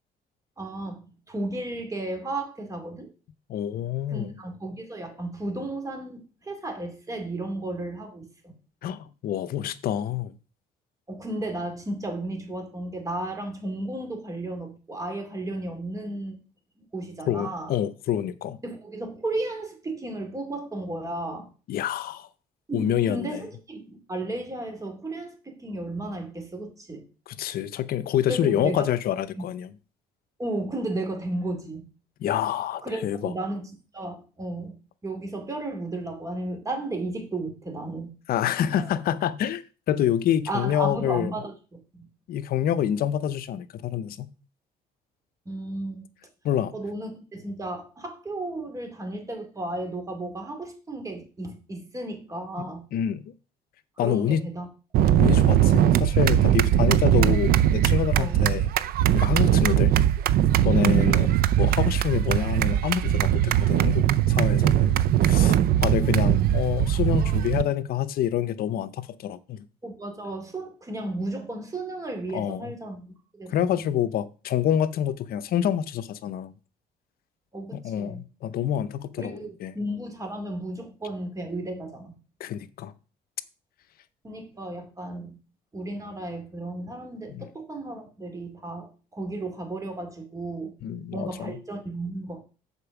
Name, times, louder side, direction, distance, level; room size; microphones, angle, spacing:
voice 1, 0.6-3.1 4.1-8.5 11.1-16.4 16.9-17.7 18.6-21.5 22.7-27.0 28.3-28.9 29.4-29.5 30.4-31.9 32.8-34.7 35.0-38.1 38.7-38.9 40.5-41.5 41.9-42.1 45.5-46.1 46.7-52.8 54.0-54.7 58.1-58.4 59.4-59.8 60.7-61.1 65.8-66.5 67.2-67.7 69.8-73.8 77.5-78.2 79.2-82.1 84.2-85.4 85.7-90.7 91.1-92.4, right 2 dB, 20° right, 2.4 m, -34 dB
voice 2, 3.5-4.4 8.8-10.3 17.3-18.6 21.7-22.3 22.7-23.4 27.3-29.7 32.2-33.3 38.3-41.3 42.3-44.3 46.4-46.7 52.6-53.3 54.0-54.5 55.2-58.6 59.1-59.9 60.6-69.7 72.3-72.7 73.5-76.5 77.7-79.7 82.4-82.9 87.3-87.5 90.8-91.6, left 10 dB, 60° left, 0.7 m, -27 dB
sound 1, 54.9-67.6, right 11 dB, 60° right, 0.5 m, -21 dB
6.8 x 4.5 x 5.9 m
cardioid pair, 110°, 17 cm